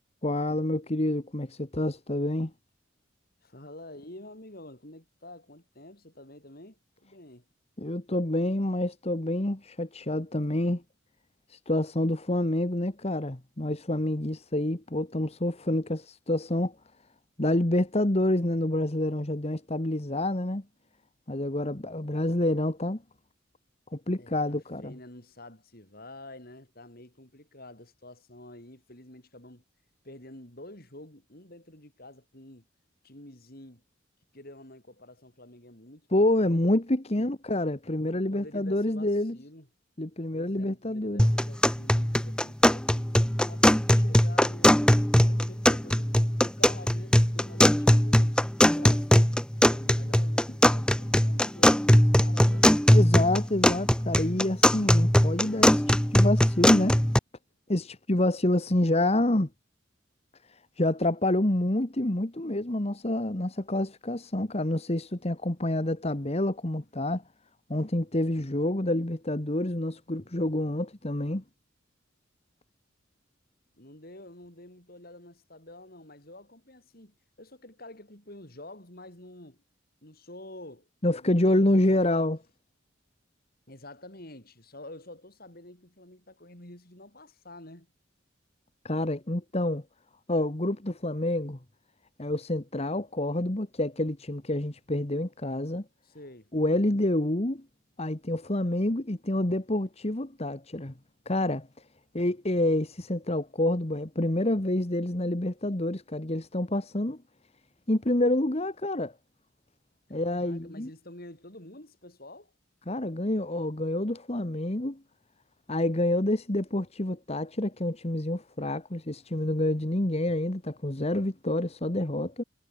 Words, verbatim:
Fala, meu querido, como é que você tá? Você tá bem? Fala aí, meu amigão, como é que tá? Quanto tempo? Você tá bem também? Tô bem. Eu tô bem, mas tô bem chateado também. Situação do Flamengo, né, cara? Nós flamenguistas aí, pô, estamos sofrendo com essa situação da Libertadores, né? No Brasileirão já deu uma estabilizada, né? Mas agora o Brasileirão tá É, tá complicado, cara. feio, né? Não sabe se vai, né? Tá meio complicada a situação aí. Infelizmente acabamos perdendo dois jogos, um dentro de casa pra um timezinho que, querendo ou não, em comparação ao Flamengo, é muito Pô, é pequeno. muito pequeno, cara. É a primeira Não poderia dar esse Libertadores deles. vacilo. Li- Primeira Pois é, não poderia dar Libertadores. esse vacilo de perder pra um time que acabou de chegar e ainda mais poder perder pro Camarote, que nós achamos que é time forte, mas realmente não é não. Tá feio esse cenário aí. Exato, exato, cara. E assim, não pode dar esse tipo de vacilo, né? Esse tipo de vacilo assim já já atrapalhou muito e muito mesmo a nossa nossa classificação, cara. Não sei se tu tem acompanhado a tabela como tá. Ontem teve jogo da Libertadores, o nosso grupo jogou ontem também. Não dei, eu não dei muita olhada nessa tabela, não, mas eu acompanho assim. Eu sou aquele cara que acompanha os jogos, mas não, não sou Não fica de olho no muito. geral. Exatamente. Só, eu só tô sabendo aí que o Flamengo tá correndo risco de não passar, né? Cara, então, ó, o grupo do Flamengo é o Central Córdoba, que é aquele time que a gente perdeu em casa, Sei. o L D U, aí tem o Flamengo e tem o Deportivo Táchira. Cara, e- e esse Central Córdoba é a primeira vez deles na Libertadores, cara, e eles estão passando em primeiro lugar, cara. É Caraca, mas aí, eles estão ganhando de todo mundo, esse pessoal? cara, ganhou, ó, ganhou do Flamengo, aí ganhou desse Deportivo Táchira, que é um timezinho fraco, esse time não ganhou de ninguém ainda, tá com zero vitórias, só derrota.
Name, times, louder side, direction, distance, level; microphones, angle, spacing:
voice 1, 0.2-2.5 7.8-10.8 11.5-16.7 17.4-20.6 21.3-23.0 23.9-24.9 36.1-39.4 40.0-41.2 52.9-57.0 57.7-59.5 60.5-67.2 67.7-71.4 81.0-82.4 88.8-89.8 90.3-91.6 92.2-95.8 96.5-97.6 98.0-100.9 101.2-101.7 102.1-107.2 107.9-109.1 110.1-110.9 112.9-115.0 115.7-122.4, left 1 dB, 30° left, 1.5 m, -28 dB
voice 2, 3.4-7.4 24.2-29.6 30.0-32.6 33.0-33.8 34.3-36.1 36.4-36.7 37.1-37.3 38.0-39.7 40.3-43.1 43.4-46.1 46.4-52.7 73.8-79.6 80.0-80.9 81.2-81.8 83.7-87.9 96.0-96.5 110.1-112.5, left 1 dB, 50° left, 6.3 m, -48 dB
sound 1, 41.2-57.2, left 1 dB, 5° left, 0.6 m, -21 dB
head